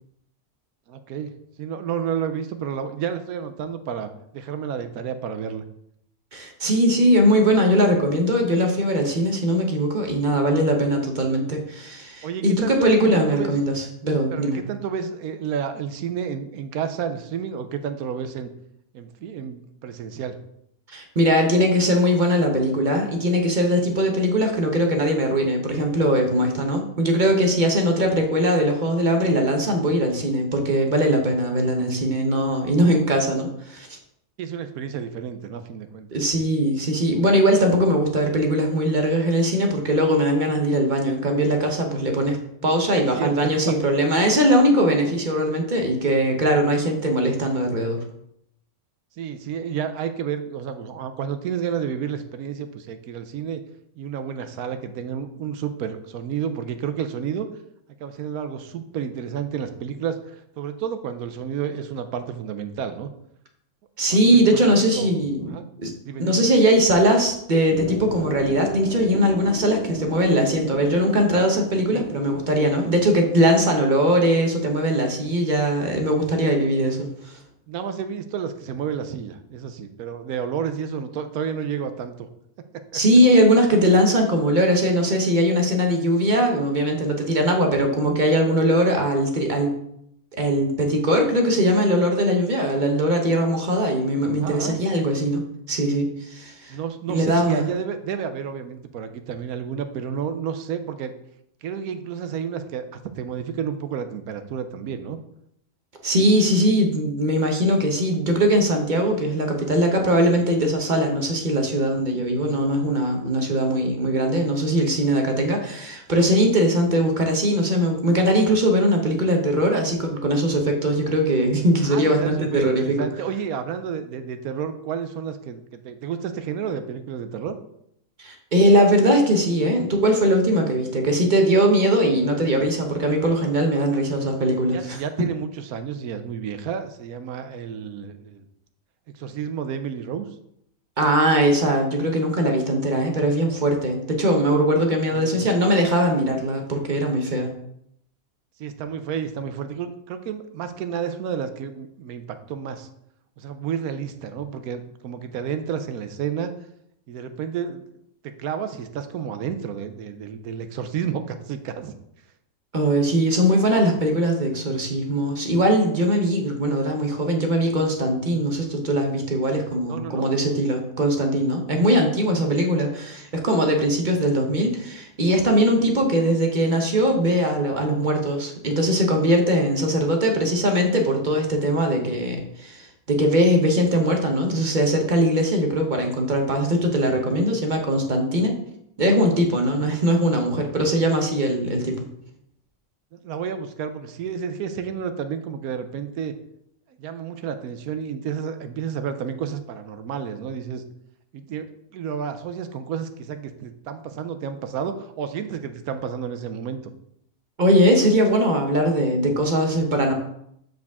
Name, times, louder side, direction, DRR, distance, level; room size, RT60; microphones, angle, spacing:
voice 1, 0.9-1.3 1.6-5.6 12.2-13.5 14.3-18.5 18.9-20.4 23.8-24.0 34.4-36.1 42.9-43.4 43.7-43.8 44.7-45.2 49.2-53.6 54.0-57.5 58.0-63.1 64.1-65.7 66.0-66.4 71.9-72.1 77.7-82.3 82.7-83.0 94.4-94.8 96.7-101.1 101.6-105.2 121.8-127.6 133.7-133.8 134.7-138.5 139.1-140.2 144.8-145.5 148.6-152.9 153.4-156.5 157.1-157.8 158.2-161.9 169.9-170.3 193.2-196.3 197.0-200.8 201.3-201.6 201.9-206.8, right 8 dB, 80° right, 9 dB, 1.1 m, -31 dB
voice 2, 6.3-13.7 14.0-14.6 20.9-33.9 36.1-48.0 64.0-65.5 65.8-65.9 66.2-77.4 82.9-89.7 90.4-95.4 95.7-96.8 97.1-97.6 106.0-123.1 128.2-135.0 141.0-147.5 162.7-188.5 189.0-192.1 207.6-210.1, equal, 40° right, 3 dB, 0.9 m, -20 dB
sound 1, 67.7-73.0, equal, 55° left, 2.3 m, -34 dB
7.7 x 4.8 x 3.5 m, 0.74 s
omnidirectional pair, 1.5 m